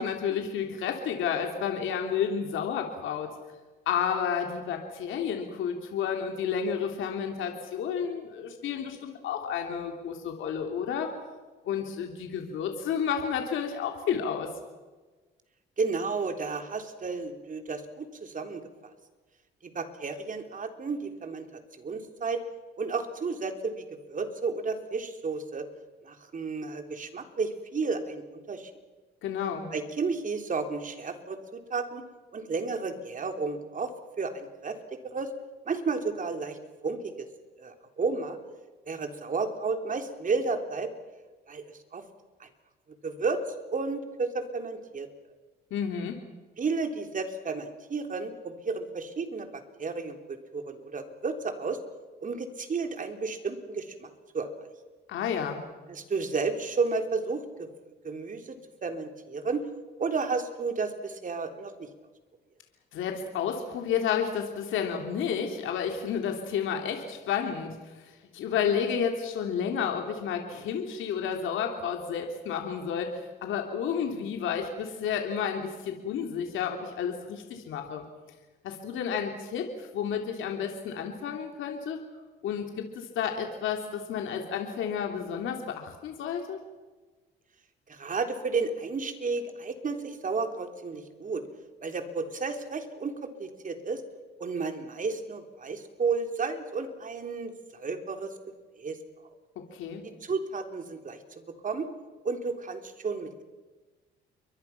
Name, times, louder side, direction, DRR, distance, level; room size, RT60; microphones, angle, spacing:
voice 1, 0.0-3.3 3.9-11.1 11.6-14.5 29.2-29.7 45.7-46.2 55.1-55.6 62.9-78.0 78.6-82.0 82.4-82.7 82.9-86.6 99.7-100.0, left 7 dB, 85° left, 3 dB, 3.1 m, -31 dB
voice 2, 15.8-18.6 19.7-21.5 21.8-22.4 22.8-25.7 26.0-28.7 29.7-32.1 32.3-33.9 34.2-35.3 35.7-36.6 36.8-37.3 37.6-38.4 38.9-40.9 41.5-42.0 42.4-42.5 43.0-43.4 43.7-45.1 46.6-51.8 52.2-54.1 54.3-54.5 55.9-57.7 58.0-59.7 60.0-61.9 87.9-91.4 91.8-94.0 94.4-98.3 98.7-99.3 100.0-101.9 102.2-103.3, right 4 dB, 40° right, 6 dB, 3.6 m, -32 dB
29.5 x 23.5 x 6.0 m, 1.3 s
cardioid pair, 90°, 20 cm